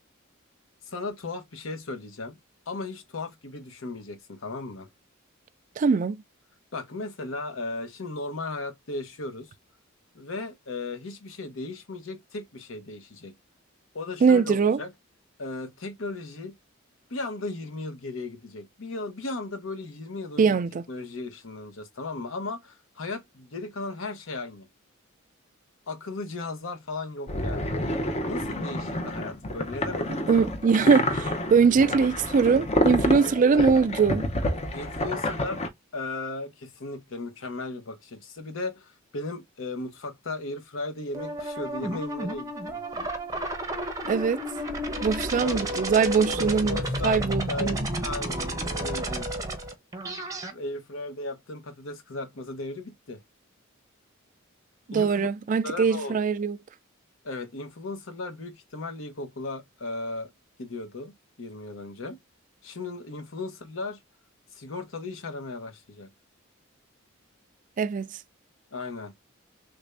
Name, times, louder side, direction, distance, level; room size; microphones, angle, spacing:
voice 1, 0.9-2.4 2.7-4.9 6.7-9.5 10.1-13.3 13.9-14.9 15.4-16.5 17.1-20.6 20.9-24.7 25.9-27.8 28.3-30.4 34.7-42.8 45.3-45.8 46.1-49.3 50.5-53.2 54.9-55.3 55.6-56.2 57.2-60.3 60.6-62.2 62.6-64.0 64.5-66.1 68.7-69.1, left 2 dB, 70° left, 0.9 m, -36 dB
voice 2, 5.8-6.2 14.2-14.8 20.4-20.8 30.3-34.3 44.1-44.4 45.0-46.8 47.0-47.9 54.9-56.6 67.8-68.1, right 5 dB, 40° right, 0.3 m, -22 dB
sound 1, 27.3-35.7, left 1 dB, 30° left, 0.6 m, -29 dB
sound 2, 41.1-50.5, right 1 dB, 15° right, 0.7 m, -31 dB
3.3 x 2.6 x 3.2 m
head